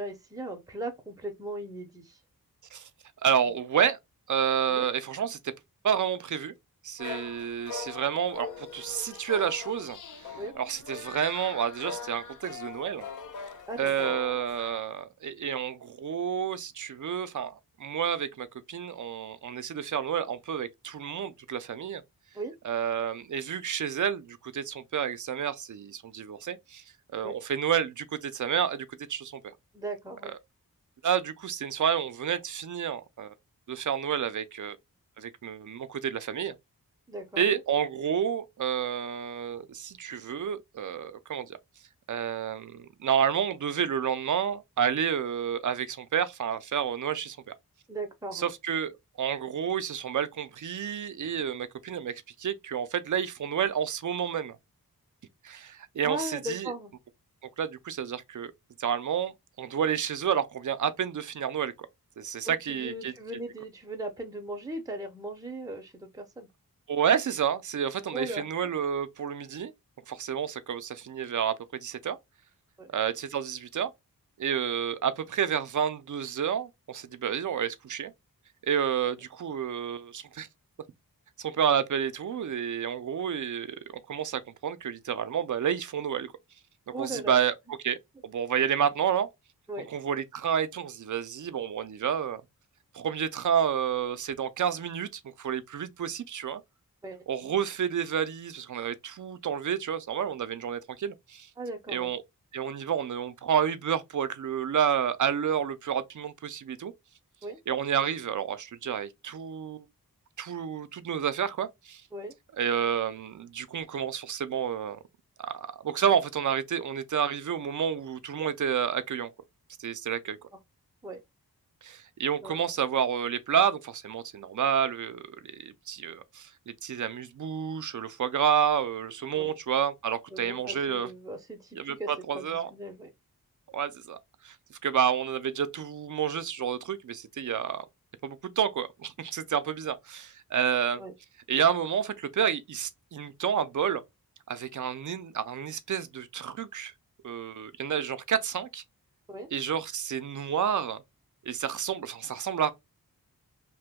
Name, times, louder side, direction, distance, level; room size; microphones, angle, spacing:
voice 1, 0.0-2.2 4.7-4.9 10.4-10.5 13.7-14.2 22.3-22.5 27.2-27.4 29.7-30.3 37.1-37.6 47.9-48.5 56.0-56.9 62.4-66.5 68.1-68.7 72.8-72.9 86.9-87.4 89.7-89.9 97.0-97.2 101.6-102.1 107.4-107.6 112.1-112.3 121.0-121.2 122.4-122.7 129.3-129.5 130.3-132.1 132.3-133.1 141.0-141.1 149.3-149.5, right 1 dB, 10° right, 0.6 m, -38 dB
voice 2, 3.2-4.0 4.3-5.5 5.8-6.5 6.8-13.1 13.8-22.0 22.6-26.8 27.1-29.4 31.0-33.3 33.7-34.8 35.2-36.6 37.4-41.6 42.1-47.5 48.3-54.6 55.4-56.7 57.6-58.5 58.8-59.3 59.6-61.7 62.2-63.1 66.9-69.7 70.1-72.2 72.9-73.9 74.4-78.1 78.7-80.5 81.4-86.3 86.9-87.5 87.8-88.0 88.2-89.3 89.9-92.4 92.9-96.6 97.3-101.5 101.9-102.2 102.5-106.9 107.7-109.9 110.4-112.0 112.6-115.0 115.4-119.3 119.8-120.4 121.8-131.1 131.7-132.7 133.7-134.2 134.4-137.8 138.2-141.0 141.5-144.0 144.5-146.9 147.2-148.8 149.5-151.0 151.5-152.7, right 8 dB, 55° right, 0.4 m, -30 dB
sound 1, 7.0-14.8, left 5 dB, 55° left, 0.5 m, -41 dB
2.9 x 2.1 x 3.5 m
wide cardioid pair, 105°, 37 cm